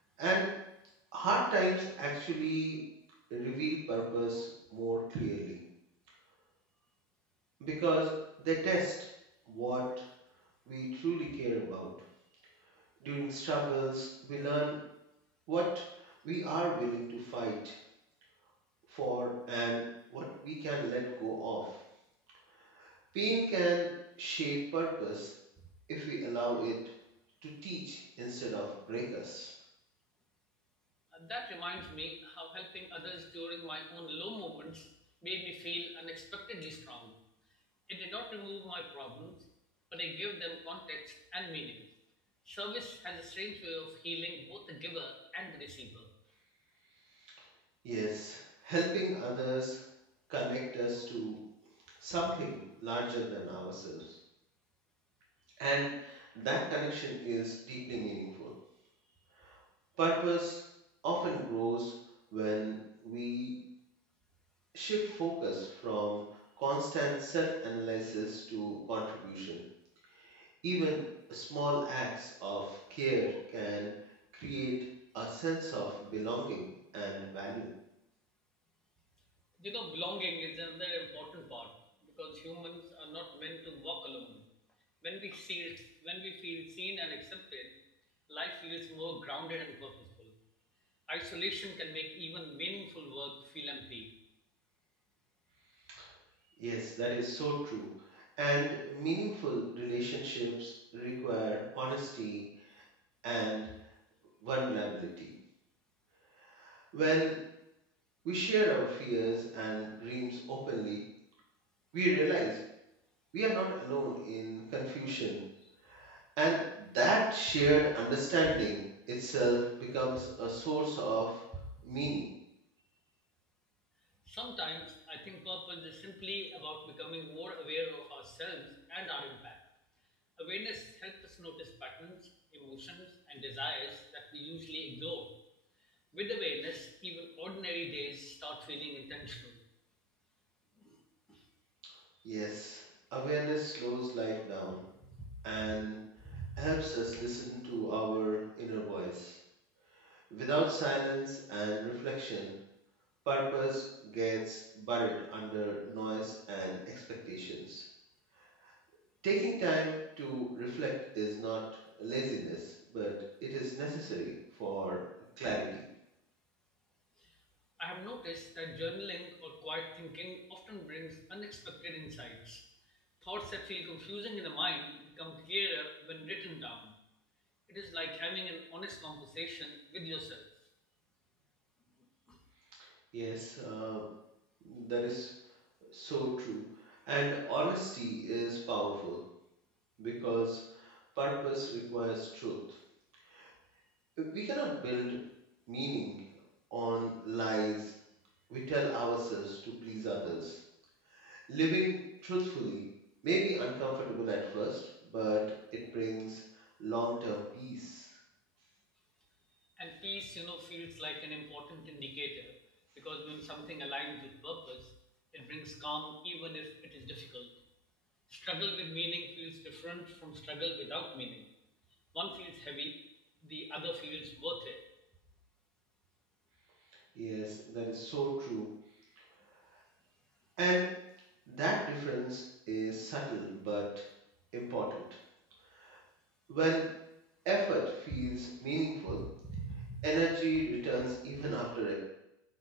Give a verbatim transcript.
And hard times actually reveal purpose more clearly because they test what we truly care about. During struggles, we learn what we are willing to fight for and what we can let go of. Pain can shape purpose if we allow it to teach instead of break us. Uh, that reminds me how helping others during my own low moments made me feel unexpectedly strong. It did not remove my problems, but it gave them context and meaning. Service has a strange way of healing both the giver and the receiver. Yes, helping others connect us to something larger than ourselves. And that connection is deeply meaningful. Purpose often grows when we shift focus from constant self analysis to contribution. Even small acts of care can create a sense of belonging and value. You know, belonging is another important part because humans are not meant to walk alone. When we see when we feel seen and accepted, life feels more grounded and purposeful. Isolation can make even meaningful work feel empty. Yes, that is so true. And meaningful relationships require honesty and vulnerability. When we share our fears and dreams openly, we realize we are not alone in confusion, and that shared understanding itself becomes a source of meaning. Sometimes I think purpose is simply about becoming more aware of ourselves and our impact. Awareness helps us notice patterns, emotions, and desires that we usually ignore. With awareness, even ordinary days start feeling intentional. Yes, awareness slows life down and helps us listen to our inner voice. Without silence and reflection, purpose gets buried under noise and expectations. Taking time to reflect is not laziness, but it is necessary for clarity. I have noticed that journaling or quiet thinking often brings unexpected insights. Thoughts that feel confusing in the mind become clearer when written down. It is like having an honest conversation with yourself. Yes, uh, that is so true. And honesty is powerful because purpose requires truth. We cannot build meaning on lies we tell ourselves to please others. Living truthfully may be uncomfortable at first, but it brings long term peace. And peace, you know, feels like an important indicator because when something aligns with purpose, it brings calm even if it is difficult. Struggle with meaning feels different from struggle without meaning. One feels heavy, the other feels worth it. Yes, that is so true. And that difference is subtle but important. When effort feels meaningful, energy returns even after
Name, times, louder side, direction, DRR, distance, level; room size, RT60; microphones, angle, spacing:
voice 1, 0.2-0.5 1.1-2.8 3.3-5.6 7.6-8.9 9.5-10.1 10.7-11.9 13.0-14.8 15.5-17.8 18.9-19.8 20.1-21.8 22.8-23.9 24.2-25.3 25.9-26.8 27.4-29.5 47.8-49.8 50.3-51.4 52.0-54.2 55.6-58.5 59.4-59.6 60.0-60.6 61.0-61.9 62.3-62.8 63.0-63.5 64.7-69.6 70.1-71.0 71.3-73.9 74.3-74.8 75.1-76.7 76.9-77.7 96.0-96.1 96.6-97.9 98.1-102.8 103.2-103.6 104.4-105.3 106.4-107.4 108.2-111.0 111.9-112.6 113.3-115.4 115.8-118.8 119.1-121.4 121.8-122.3 142.2-142.8 143.1-144.8 145.4-146.0 146.3-149.4 150.0-152.5 153.3-157.8 158.6-158.7 159.2-161.6 162.0-163.1 163.4-164.3 164.6-165.0 165.4-165.8 183.1-184.0 184.6-185.3 185.9-189.2 190.0-192.8 193.3-193.5 194.2-195.2 195.7-196.1 196.7-197.9 198.5-200.6 201.1-202.8 203.2-206.4 206.8-208.1 227.2-228.7 230.6-230.9 231.5-234.0 234.5-235.2 235.7-236.0 236.5-236.9 237.4-239.2 240.0-241.9, right 2 dB, 60° right, -3 dB, 2.3 m, -34 dB
voice 2, 31.1-34.9 35.2-37.1 37.9-39.4 39.9-41.8 42.4-46.1 63.5-63.6 79.6-81.7 82.0-84.4 85.0-87.7 88.3-90.3 91.1-94.1 124.3-129.6 130.4-135.3 136.1-139.6 140.8-141.0 141.3-141.5 145.2-145.3 145.6-145.8 146.2-146.7 167.2-167.4 167.8-172.6 173.2-176.9 177.7-180.4 182.3-182.4 209.8-212.6 213.0-214.9 215.3-217.5 218.3-221.5 222.1-223.0 223.4-224.8 232.9-233.0 238.3-238.4 239.1-239.2 239.4-240.0 241.0-241.1, left 1 dB, 5° left, 0 dB, 1.5 m, -42 dB
5.6 x 3.9 x 5.1 m, 0.83 s
hypercardioid pair, 90°, 12 cm